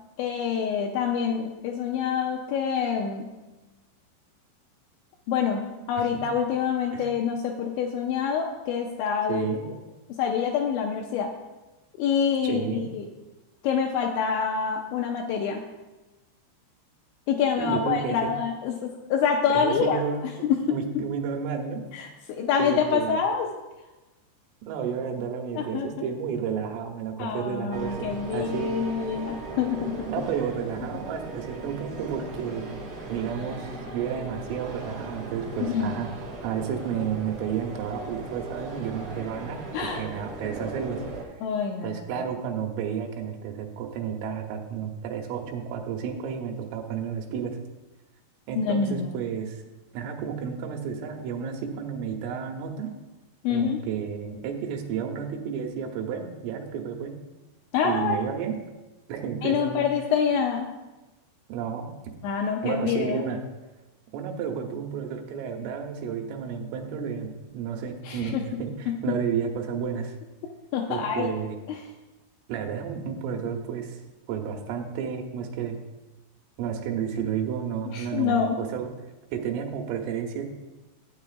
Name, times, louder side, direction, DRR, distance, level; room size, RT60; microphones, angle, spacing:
voice 1, 0.2-3.3 5.3-5.6 5.9-9.7 10.1-11.3 11.9-13.1 13.6-15.6 17.3-20.8 21.9-23.5 25.6-25.9 27.2-30.1 35.6-35.9 39.7-40.0 41.4-42.2 48.6-49.1 53.4-53.8 57.7-58.2 59.4-60.7 62.2-63.2 68.0-68.4 68.9-69.0 70.7-71.3 71.7-71.8 77.9-78.6, left 7 dB, 80° left, 1 dB, 2.7 m, -26 dB
voice 2, 9.3-9.7 12.4-12.9 17.6-18.3 19.5-21.8 22.6-23.2 24.6-28.7 30.1-32.8 33.1-41.0 41.8-47.6 48.5-49.6 49.9-52.9 53.5-57.2 57.8-58.6 59.1-59.9 61.5-61.9 62.6-63.4 64.1-70.2 70.9-71.8 72.5-74.0 74.3-75.8 76.6-78.9 79.3-80.5, right 7 dB, 90° right, 2 dB, 3.5 m, -31 dB
sound 1, 27.7-41.2, right 2 dB, 75° right, 1.2 m, -38 dB
12.5 x 8.7 x 2.4 m, 1.1 s
omnidirectional pair, 5.6 m